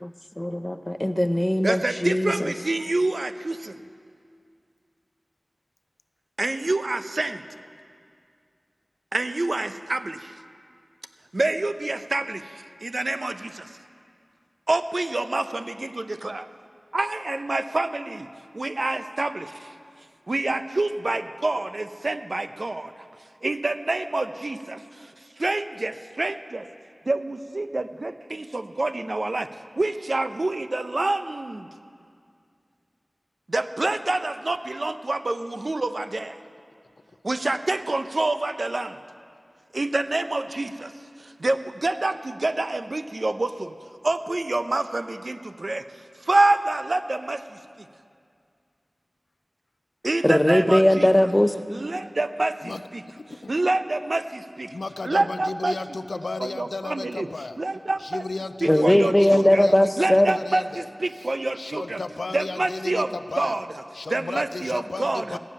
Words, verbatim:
In the name There's of Jesus. There's a difference between you are chosen and you are sent and you are established. May you be established in the name of Jesus. Open your mouth and begin to declare, I and my family, we are established. We are chosen by God and sent by God. In the name of Jesus, strangers, strangers, they will see the great things of God in our life. We shall rule in the land. The place that does not belong to us, but we will rule over there. We shall take control over the land. In the name of Jesus, they will gather together and bring to your bosom. Open your mouth and begin to pray. Father, let the mercy speak. In the name of Jesus, let the mercy speak. Let the mercy speak. Let the mercy speak for your family. Let the mercy speak for your children. Let the mercy speak for your children. The mercy of God. The mercy of God.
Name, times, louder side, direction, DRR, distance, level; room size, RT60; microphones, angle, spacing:
voice 1, 0.0-2.5 50.2-51.5 58.6-60.4, left 1 dB, 20° left, 10 dB, 0.6 m, -20 dB
voice 2, 1.6-3.8 6.4-7.4 9.1-10.4 11.3-13.7 14.7-16.4 16.9-18.3 18.5-19.7 20.3-23.1 23.4-24.6 25.4-26.6 27.1-29.5 29.8-31.7 33.5-36.4 37.2-39.0 39.7-40.9 41.2-43.7 44.0-47.9 50.0-51.1 51.7-53.0 53.5-54.7 55.0-55.8 56.4-57.3 57.6-58.2 58.6-59.6 60.0-62.0 62.3-63.7 64.1-65.4, right 2 dB, 65° right, 10 dB, 0.5 m, -27 dB
voice 3, 53.2-53.5 54.7-57.6 58.0-60.9 61.2-61.3 61.5-63.6 63.9-65.4, left 3 dB, 85° left, 12 dB, 0.4 m, -34 dB
14.0 x 7.1 x 8.5 m, 2.3 s
wide cardioid pair, 45°, 0 cm